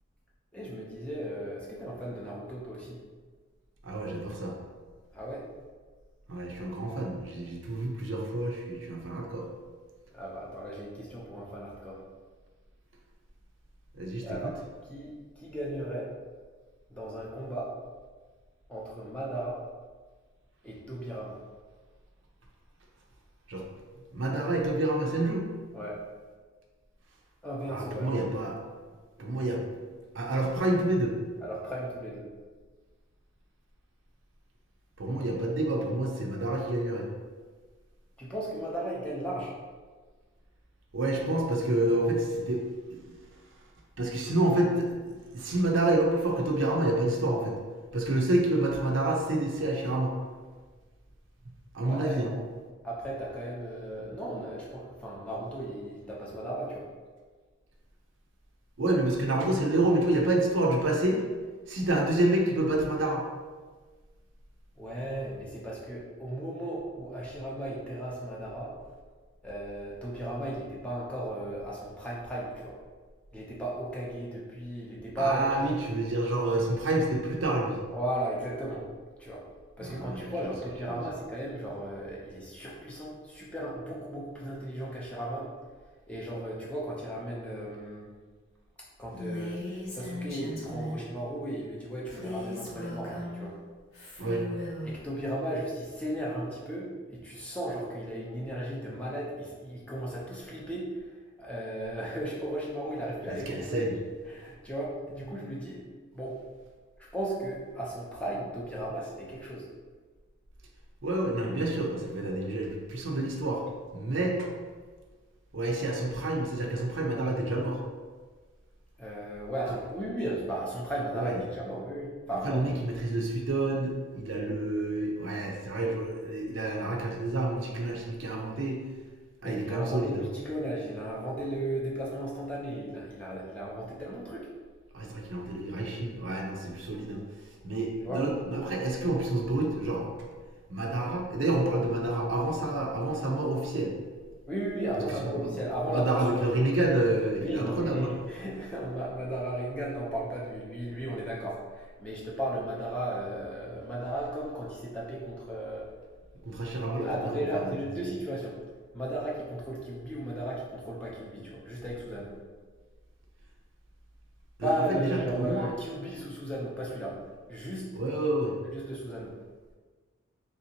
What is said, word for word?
Et je me disais, euh, est-ce que t'es un fan de Naruto toi aussi? Ah ouais, j'adore ça. Ah ouais? Ouais, je suis un grand fan. J'ai j'ai tout vu plusieurs fois, je suis, je suis un fan hardcore. Ah bah attends, là j'ai une question pour un fan hardcore. Vas-y, je t'écoute. Alors, qui, qui gagnerait dans un combat entre Madara et Tobirama? Genre, Madara et Tobirama Senju. Ouais. Un Ah, versus, pour moi, il ouais. n'y a pas. Pour moi, il y a. Ah, alors, Prime tous les deux. Alors prime tous les deux. Pour moi, il n'y a pas de débat. Pour moi, c'est Madara qui gagnerait. Tu penses que Madara il gagne large? Ouais, je pense parce que, en fait, c'était. Parce que sinon, en fait, si Madara est plus fort que Tobirama, il n'y a pas d'histoire, en fait. Parce que le seul qui peut battre Madara, c'est c'est Hashirama. À mon avis, hein. Ouais. Après, t'as quand même. euh, Non, euh, je pense. Enfin, Naruto il, il tapasse Madara, tu vois. Ouais, mais parce que Naruto, c'est le héros, mais tu vois, il n'y a pas d'histoire du passé. Si t'as un deuxième mec qui peut battre Madara. Ouais, mais c'est parce que au moment où Hashirama il terrasse Madara, euh, Tobirama il n'était pas encore euh, à son prime prime, tu vois. Il n'était pas Hokage depuis, il n'était pas. Ah oui, tu veux dire, genre, euh, son prime, c'était plus tard, lui. Voilà, exactement, tu vois. Parce que quand Ah, tu vois, ok, genre ok, ok. Tobirama c'est quand même genre, euh, il est surpuissant, super, beaucoup beaucoup plus intelligent qu'Hashirama. Et genre, euh, tu vois, quand il ramène, euh, quand euh, Ladies Sasuke and il prend gentlemen, Orochimaru et il lui dit ouais, tu me les ramènes please entre les morts, tu welcome vois. Ouais. Free Et Will. que Tobirama, juste, il s'énerve un petit peu, et tu sens genre qu'il a une énergie de malade, il, il commence à tous flipper. Euh, je sais pas, Orochimaru, il arrive plus à Avec un s'exprimer, scène. tu vois. Et du coup, je me dis, bon, je pense que à son prime, Tobirama, c'était quelque chose. Ouais, ouais, non, bien sûr, ça fait l'un des jeux les plus puissants de l'histoire. Mais, ouais, si à son prime, c'est-à-dire qu'à son prime, Madara était déjà mort. Euh, ouais, à son, oui, oui, bah, à son prime, Madara, il est Ouais. déjà mort, oui, oui. Enfin, Après, le mec, il maîtrise le Suidon, il a le. Ouais, c'est vrai, il a la raquette des armes, multiclonage, c'est lui qui a inventé. Ah, il est quand même non, solide, le hein. multiclonage, il a inventé le déplacement instantané, il a, il a, il a inventé tellement de trucs. Ouais, c'est vrai qu'il a inventé le Raichi. Ouais, non, c'est plus solide, hein. Mais, Tu dans vois. l'autre- mais après, est-ce qu'en puissance brute, genre, Madara. Et d'ailleurs, on parle de Madara avant sa, avant sa mort officielle. Oui, oui, oui, Parce avant que sa mort officielle, avant la Madara avec le mort. Rinnegan, euh, il est Oui, imprenable, hein. Madara Rinnegan, on parle pas de lui. Lui, lui, on est d'accord. Mais je te parle de Madara, euh, Madara comme quand il s'est tapé contre. euh, Contre Hashirama, là, t'as Après, raison, là, t'as raison. deux situations. Madara qui contrôle Kyuubi ou Madara qui contrôle pas Kyuubi, tu vois, juste avec Susanoo. Euh, en Pas fait, déjà, euh, genre pour euh, moi. Kyuubi sous Susanoo, pas celui-là. Juste, Ouais, ouais, ouais. juste de Susanoo.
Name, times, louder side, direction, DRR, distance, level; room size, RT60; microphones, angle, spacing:
voice 1, 0.5-3.0 5.1-5.4 10.1-12.0 14.2-14.5 14.9-16.1 16.9-17.7 18.7-19.6 20.6-21.4 25.7-26.0 27.4-28.1 31.4-32.3 38.2-39.5 51.8-52.4 52.8-56.9 64.8-68.7 69.4-72.8 73.3-75.7 77.9-78.8 79.2-79.4 79.8-85.5 86.1-88.1 89.0-93.6 94.8-100.9 101.4-103.9 104.3-105.8 106.1-106.4 107.0-109.6 119.0-122.7 129.4-134.5 138.0-138.2 144.5-146.4 147.4-155.9 156.9-158.6 158.9-162.3 164.6-167.2 167.5-167.9 168.7-169.3, right 1 dB, 5° left, -5 dB, 0.5 m, -35 dB
voice 2, 3.8-4.6 6.3-9.5 13.9-14.5 23.5-23.6 24.1-25.5 27.7-28.6 29.2-29.6 30.1-31.1 35.0-37.1 40.9-42.6 42.9-43.2 44.0-47.6 47.9-50.1 51.7-52.3 58.8-61.2 61.7-63.2 75.2-77.8 79.8-80.5 80.9-81.0 94.2-94.4 103.3-104.0 111.0-113.6 113.9-114.5 115.5-117.8 119.7-119.8 121.1-121.4 122.4-128.8 129.4-130.2 134.9-137.2 137.6-140.1 140.7-143.9 145.3-145.5 145.9-148.1 156.4-157.7 164.6-165.7 167.9-168.5, right 2 dB, 75° right, 0 dB, 0.5 m, -28 dB
Female speech woman speaking, 89.1-91.1 92.1-93.5 93.9-94.9, left 1 dB, 90° left, 0.9 m, -38 dB
3.3 x 2.8 x 2.7 m, 1.4 s
head